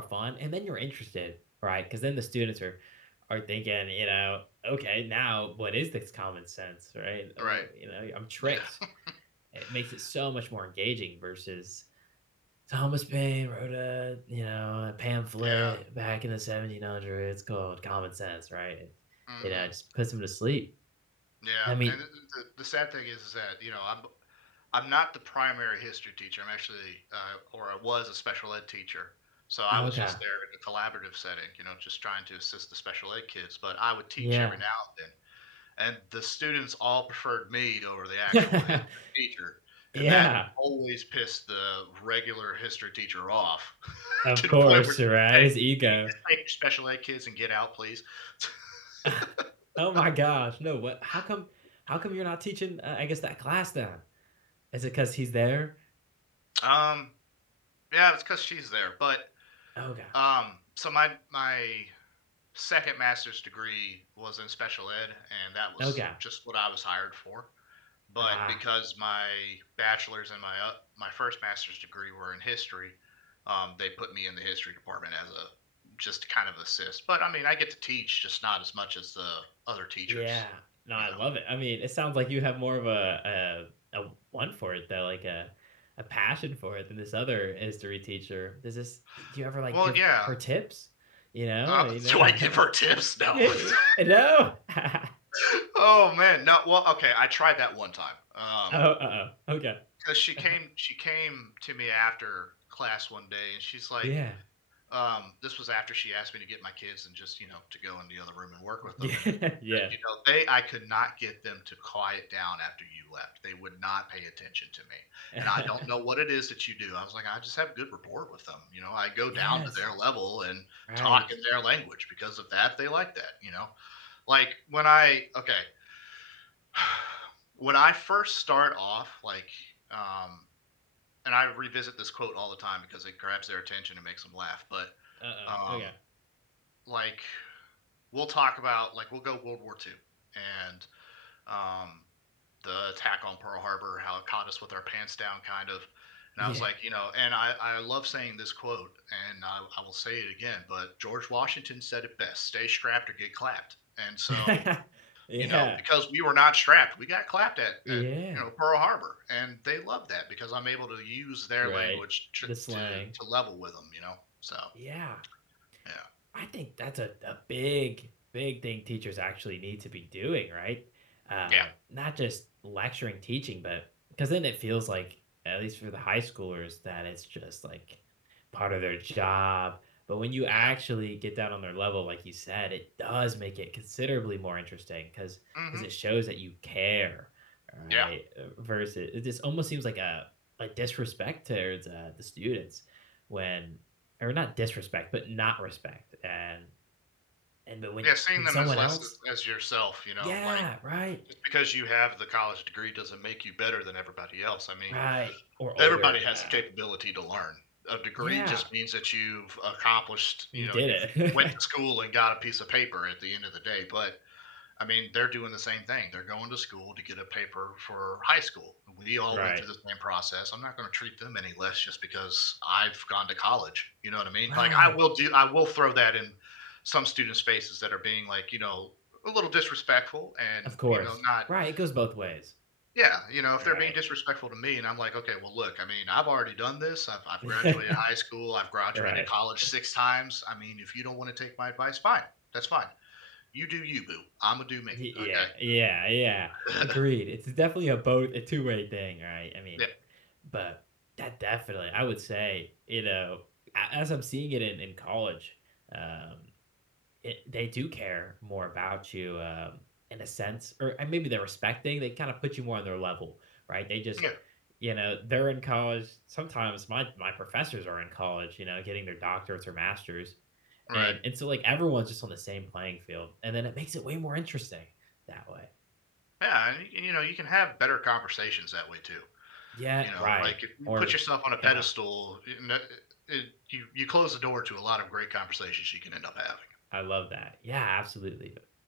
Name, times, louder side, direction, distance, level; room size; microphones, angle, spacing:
voice 1, 0.0-1.3 1.6-8.8 9.5-11.8 12.7-18.9 19.4-20.6 21.7-21.9 29.7-30.2 34.2-34.6 38.2-39.2 39.9-40.4 44.2-46.1 49.0-49.3 49.8-51.4 51.9-54.0 54.7-55.7 59.8-60.1 65.8-66.2 68.2-68.6 80.1-80.6 80.9-83.7 83.9-85.5 86.1-88.9 89.3-89.9 90.2-90.9 91.1-92.3 93.3-95.0 98.7-99.8 104.0-104.4 108.8-109.9 115.3-115.9 119.3-119.7 120.9-121.2 135.2-135.9 146.4-146.7 154.3-155.8 157.9-158.5 161.6-162.0 162.4-163.1 164.7-165.2 166.3-168.1 168.3-170.8 171.3-171.7 172.0-173.8 174.2-175.1 175.4-177.8 178.5-179.7 180.1-185.4 185.7-190.2 190.6-193.0 193.3-193.8 194.2-196.0 196.2-196.7 197.7-198.1 198.5-199.0 200.2-201.2 204.9-205.3 205.6-206.5 208.2-208.6 210.5-211.5 219.3-219.6 224.5-224.9 230.6-231.2 231.5-232.5 233.6-233.9 237.4-238.0 238.9-239.3 245.0-246.5 246.8-249.8 250.5-250.7 251.2-253.4 253.7-255.5 255.9-256.4 257.2-259.8 260.1-263.3 263.7-264.2 264.8-270.3 270.9-274.8 275.3-275.7 279.8-280.5 280.9-281.1 281.6-281.8 286.9-288.6, right 3 dB, 35° right, 0.9 m, -31 dB
voice 2, 15.4-15.8 19.3-19.6 21.4-22.1 22.3-24.0 24.7-29.1 29.5-38.3 38.7-38.8 39.1-39.5 39.9-40.3 40.6-44.8 45.3-45.5 45.8-46.0 46.3-49.1 51.1-51.2 56.5-57.1 57.9-59.2 60.1-62.0 62.5-67.4 68.1-72.9 73.5-75.5 76.0-80.4 81.1-81.2 89.1-89.4 89.7-90.3 91.7-94.3 95.3-98.7 100.0-104.1 104.9-109.1 109.7-126.5 126.7-127.3 127.6-130.4 131.2-134.9 135.5-135.9 136.9-137.6 138.1-140.0 140.3-142.0 142.6-153.6 154.0-154.6 155.4-158.0 158.3-164.2 164.4-164.7 165.9-166.1 171.5-171.7 180.5-180.7 185.5-185.9 187.9-188.1 198.0-199.0 199.2-200.6 201.5-205.0 205.8-207.6 207.8-210.9 211.3-218.7 219.0-228.9 229.2-230.8 231.0-231.4 233.0-242.2 242.5-245.5 246.6-247.0 249.8-249.9 264.2-264.4 270.9-271.1 276.4-283.0 283.3-286.7, left 6 dB, 85° left, 0.8 m, -30 dB
11.0 x 5.6 x 2.9 m
head